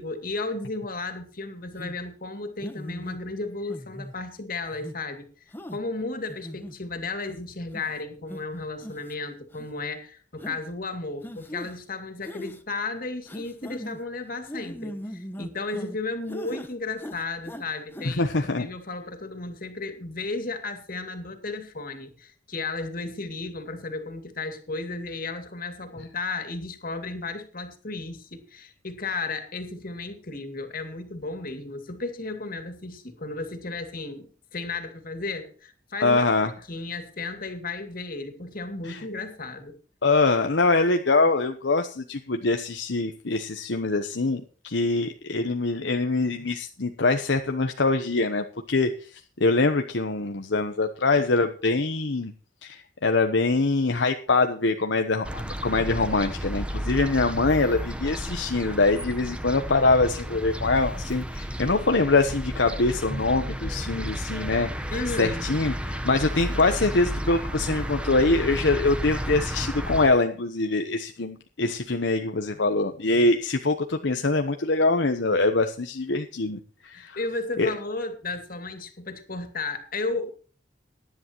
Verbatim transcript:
E ao desenrolar do filme, você vai vendo como tem também uma grande evolução da parte delas, sabe? Como muda a perspectiva delas enxergarem como é um relacionamento, como é, no caso, o amor. Porque elas estavam desacreditadas e se deixavam levar sempre. Então, esse filme é muito engraçado, sabe? Tem, eu falo pra todo mundo, sempre veja a cena do telefone, que elas duas se ligam para saber como que tá as coisas, e aí elas começam a contar e descobrem vários plot twists. E, cara, esse filme é incrível, é muito bom mesmo. Super te recomendo assistir. Quando você estiver, assim, sem nada para fazer, faz uma pipoquinha, senta e vai ver ele, porque é muito engraçado. Uh, não, é legal, eu gosto, tipo, de assistir esses filmes assim, que ele me, ele me, me, me traz certa nostalgia, né? Porque eu lembro que uns anos atrás era bem, era bem hypado ver comédia, comédia romântica, né? Inclusive a minha mãe, ela vivia assistindo, daí de vez em quando eu parava assim pra ver com ela, assim, eu não vou lembrar assim de cabeça o nome dos filmes assim, né, uhum. certinho, mas eu tenho quase certeza que pelo que você me contou aí, eu, já, eu devo ter assistido com ela, inclusive, esse filme, esse filme aí que você falou. E aí, se for o que eu tô pensando, é muito legal mesmo, é bastante divertido. E você é. falou da sua mãe, desculpa te cortar, eu...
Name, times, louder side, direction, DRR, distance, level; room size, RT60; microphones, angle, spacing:
voice 1, 0.0-5.3 5.7-18.3 18.6-34.3 34.5-36.2 36.6-39.7 64.9-65.4 76.9-80.3, left 3 dB, 50° left, 7 dB, 2.6 m, -34 dB
sound 1, 1.8-2.0 2.6-3.2 3.7-4.2 4.7-5.0 5.5-5.8 6.3-6.7 7.3-7.4 7.7-7.9 8.3-8.4 8.8-9.2 9.5-9.7 10.4-10.6 11.2-11.7 12.2-12.6 13.3-14.0 14.5-16.0 16.3-16.7 17.0-17.6 17.9-18.1, equal, 10° left, 1.3 m, -39 dB
voice 2, 18.0-18.7 36.0-36.5 38.8-39.0 40.0-48.9 49.4-52.3 52.6-64.9 65.2-77.2 77.6-77.7, left 3 dB, 70° left, 6 dB, 1.0 m, -24 dB
Suburban traffic with birds, 55.2-70.1, equal, 5° right, 1.0 m, -32 dB
18.5 x 10.5 x 3.1 m, 0.39 s
head